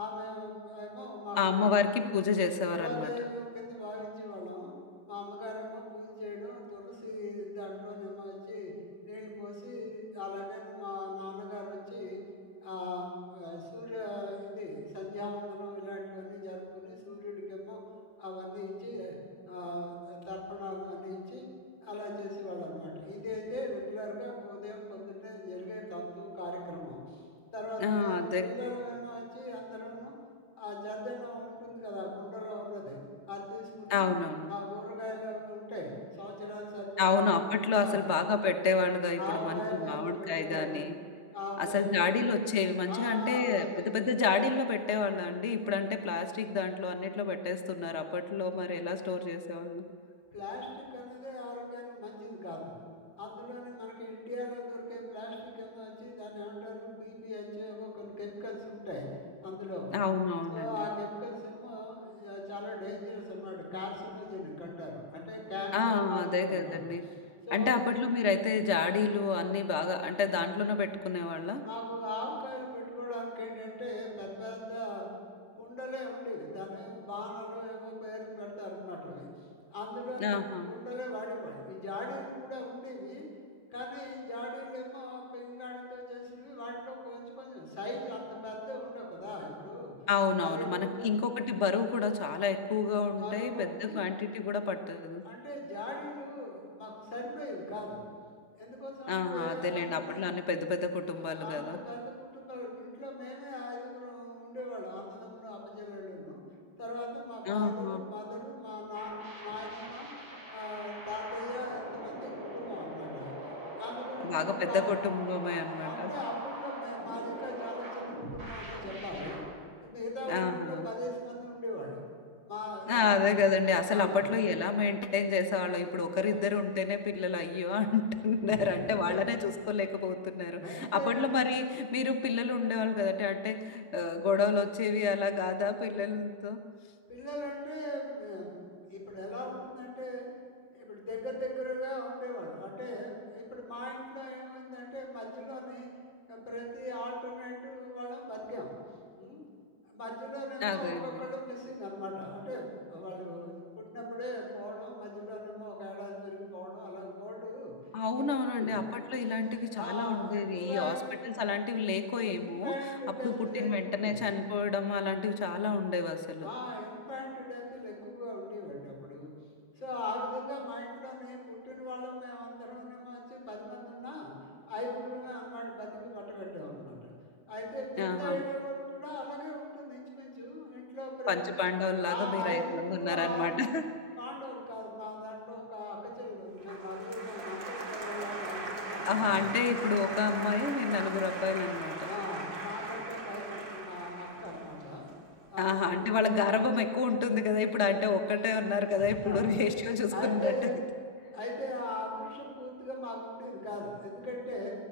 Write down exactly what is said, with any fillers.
ఆ అమ్మవారికి పూజ చేసేవారనమాట. తాంబూలాలు కింద భావించేవాళ్ళం. మా అమ్మగారేమో పూజ చేయడం, తులసి దాంట్లోనేమో వచ్చి నీళ్లు పోసి, అలాగని మా నాన్నగారొచ్చి ఆహ్, ఆహ్, సూర్య ఇది సంధ్యావందనం ఇలాంటివన్నీ జరుపుకొని, సూర్యుడికేమో అవన్నీ ఇచ్చి ఆహ్, తర్పణాలు అన్నీ ఇచ్చి అలా చేసేవాళ్ళనమాట. ఇదైతే రెగ్యులర్‌గా ఉదయం పొద్దున్నే జరిగే తంతు కార్యక్రమం. తర్వాత ఆ! అదే. పిల్లలేమో వచ్చి అందరూను ఆ జల్లెడ ఉంటుంది కదా! కుండలో ఉన్నది. అది తీసుకుంటాం. అవునవును. ఆ ఊరగాయలు అవి ఉంటాయి. సంవత్సరానికి సరిపడా అవును. అప్పట్లో ఆ! అసలు బాగా పెట్టేవాళ్ళుగా. ఇప్పుడు మనకి ఆవకాయలు అన్నీ మామిడికాయ పెడతారు. గాని, అసలు ఆవకాయలు జాడీలొచ్చేవి. ఆ! మంచిగా అంటే పెద్ద పెద్ద జాడీల్లో పెట్టేవాళ్ళండి. ఇప్పుడంటే ప్లాస్టిక్ దాంట్లో అన్నిట్లో పెట్టేస్తున్నారు. అప్పట్లో మరి ఎలా స్టోర్ చేసేవాళ్ళు? ప్లాస్టిక్ అనేది ఆరోగ్యానికి మంచిది కాదు. అందులోని మనకి ఇండియాలో దొరికే ప్లాస్టిక్ ఏమో వచ్చి దాన్నేమంటారు పీపీహెచ్ ఏవో కొన్ని కెమికల్స్ ఉంటాయి అందులో. సో, ఆ అవునవునండి. కెమికల్స్ ఏమో ఆహ్, చాలా డేంజరస్ అన్నమాట. కార్సినోజెనిక్ అంటారు. అంటే ఆ! క్యాన్సర్ అదే కారకమనమాట. కదండీ. సో అంటే అప్పట్లో మీరైతే జాడీలు అన్నీ బాగా అంటే దాంట్లోనే పెట్టుకునేవాళ్ళా? మాకు ఆవకాయలు పెట్టుకోవడానికేంటంటే పెద్ద పెద్ద కుండలే ఉండేవి. దాన్నేమో బానలో ఏవో పేర్లు పెడతారనమాట అవి. అందులోని ఆహా! కుండలే వాడేవాళ్ళం. ఈ జాడీలు కూడా ఉండేవి. కానీ జాడీలేమో పింగాణితో చేసినవి. వాటిలో కొంచెం కొంచెం సైజ్ అంత పెద్దవి ఉండవు కదా! ఇప్పుడు అవునవును. పది మనకి లీటర్ల ఇంకొకటి బరువు కూడా చాలా ఎక్కువగా ఉంటాయి. బరువు పెద్ద ఉంటుంది. క్వాంటిటీ కూడా పట్టదు. అంటే జాడీలు మాకు సరిపోయేవి కాదు. ఎందుకోసం అంటే ఆహా! అదేలెండి. అన్ని అప్పట్లో అన్ని పెద్ద పెద్ద కుటుంబాలు గదా! అంత పెద్ద కుటుంబాలు. ఇంట్లో మేమే ఐదుగురం ఉండేవాళ్ళం. అన్నదమ్ములు, అక్కచెల్లెళ్ళును. తర్వాత మా ఆహా! ఫాదరు, మదరు, మా నా నాయనమ్మ, ఆహ్, తాతయ్య ఇంతమంది కుటుంబం అనమాట. అందుగురించి బాగా పెద్ద మాది కుటుంబమే అన్నమాట. అంటే అప్పట్లో మే మాదింకా చాలా చిన్న కుటుంబం అనే చెప్పాలి. మిగతా వాళ్ళంటే ఆహా! పదిహేను మంది ఉండేవాళ్ళు. మా ఆ! అదే గదండీ. ఆ! అసలప్పట్లో ఎలా మెయింటైన్ చేసేవాళ్ళో ఇప్పుడు ఒకరిద్దరు ఉంటేనే పిల్లలు అయ్యో! అంటున్నారు. అంటే వాళ్ళనే చూసుకోలేకపోతున్నారు. అంటే అప్పట్లో మరి మీరు పిల్లలు ఉండేవాళ్ళు కదండీ. అంటే ఆహ్, గొడవలొచ్చేవి అలా కాదా పిల్లలతో? పిల్లలంటే ఆహ్, ఇప్పుడెలా ఉంటుందంటే, ఇప్పుడు దగ్గర దగ్గరగా ఉండేవాళ్ళు. అంటే ఇప్పుడు మా ఇంట్లో ఏమైందంటే మధ్యలోని ఆహ్, ప్రతి ఆల్టర్‌నేటివ్ వాళ్ళం బతికాం. హ్మ్. మధ్యలోనేమో అదే అండి. ఒక్కొక్కళ్ళు మిస్సింగ్ అనమాట. అంటే వాళ్ళు పుట్టినప్పుడే పోవడం, మధ్యలోనేమో ఒక ఏడాది తిరిగిపోవడం అలాగ బోలెడు అవునవునండి. ఇరుక్కుపోయేవి. అప్పట్లో ఇలాంటివి ఆ! చాలా ఉండేవి. ఈ ఎక్కువగా హాస్పిటల్స్ అలాంటివి లేకో ఏమో! ఇన్‌ఫాంట్ అప్పుడు పుట్టిన డెత్ వెంటనే చనిపోవడం అలాంటివి చాలా ఉండేవసలు. ఆ! ఇన్‌ఫాంట్ డెత్‌లు ఎక్కువగా ఉండేవండి అప్పుడు. సో, ఆ విధంగా మా ఇంట్లోని పుట్టిన వాళ్ళం మేమందరమేమో వచ్చి పది మందున్నా, ఐదుగురమే అనమాట బతికి బట్టకట్టామనమాట. అయితే మిగతా ఆహా! ఇళ్ళలో కూడా అలాగే ఉంటుంది ఇంచుమించు. ఇంట్లో ప్రతి ఆ! పంచపాండవుల్లాగా మీరు ఐదు ఐదుగురు కూడా మందున్నారనమాట. పాండవులు కాదు. మా దాంట్లో ఒక అక్క చెల్లెలు. మేము నలుగురమే అక్క చెల్లెళ్ళలాగా ఉంటున్నాం. ఆహా! అంటే ఇప్పుడు ఒక అమ్మాయి, మీరు నలుగురు అబ్బాయిలనమాట. ఆ! నాకంటే పైన మా అక్క అనమాట. ఆహా! అంటే ఆహ్ వాళ్ళకి గారాబం ఎక్కువుంటుంది గదా! ఇప్పుడు అంటే ఒక్కటే ఉన్నారు కదా! ఇప్పుడు ఆ! రేషియో అయితే, చూసుకున్నట్టయితే. అయితే ఆ అదృష్టం పూర్తిగా మాకుండేది కాదు. ఎందుకంటే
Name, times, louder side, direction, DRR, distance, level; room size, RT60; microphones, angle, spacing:
voice 1, 0.0-1.7 2.4-4.7 5.1-8.7 9.1-12.2 12.6-17.8 18.2-19.2 19.5-21.5 21.8-27.2 27.5-30.1 30.6-33.0 33.3-34.1 34.5-37.3 37.8-38.0 39.2-40.9 41.3-42.1 42.9-44.0 45.6-45.7 50.3-52.8 53.2-59.1 59.4-59.9 60.5-66.8 67.5-67.8 71.6-75.1 75.5-79.3 79.7-83.3 83.7-89.9 90.4-91.1 93.1-94.1 95.2-98.0 98.6-100.2 101.2-106.4 106.8-110.1 110.5-113.3 113.8-114.9 115.4-119.4 119.8-122.0 122.4-123.1 123.9-124.2 126.2-126.4 128.4-129.2 130.5-131.4 137.1-138.6 138.9-140.3 140.7-145.9 146.3-148.7 149.2-149.4 149.8-157.7 158.2-158.7 159.2-161.0 162.3-164.2 166.4-169.3 169.8-174.4 174.7-177.1 177.5-181.5 182.0-183.8 184.2-189.4 192.0-195.0 195.5-196.2 198.3-199.4 200.1-200.7 201.3-204.7, left 1 dB, 70° left, 1 dB, 5.5 m, -39 dB
voice 2, 1.4-3.1 27.8-28.4 33.9-34.5 37.0-40.9 41.6-49.9 59.9-60.8 65.7-67.0 67.5-71.6 80.2-80.7 90.1-95.2 99.1-101.8 107.5-108.0 114.2-116.1 120.3-120.9 122.9-136.6 150.6-151.2 157.9-161.0 161.2-162.7 163.1-166.5 178.0-178.4 181.3-183.8 189.0-192.1 195.6-200.5, left 5 dB, 40° left, 8 dB, 1.1 m, -30 dB
Evolving delay feedback loop, 108.9-119.5, right 1 dB, 90° right, 6.9 m, -42 dB
Applause, 186.6-195.7, right 3 dB, 65° right, 3.3 m, -39 dB
21.0 x 17.5 x 8.8 m, 2.2 s
omnidirectional pair, 2.2 m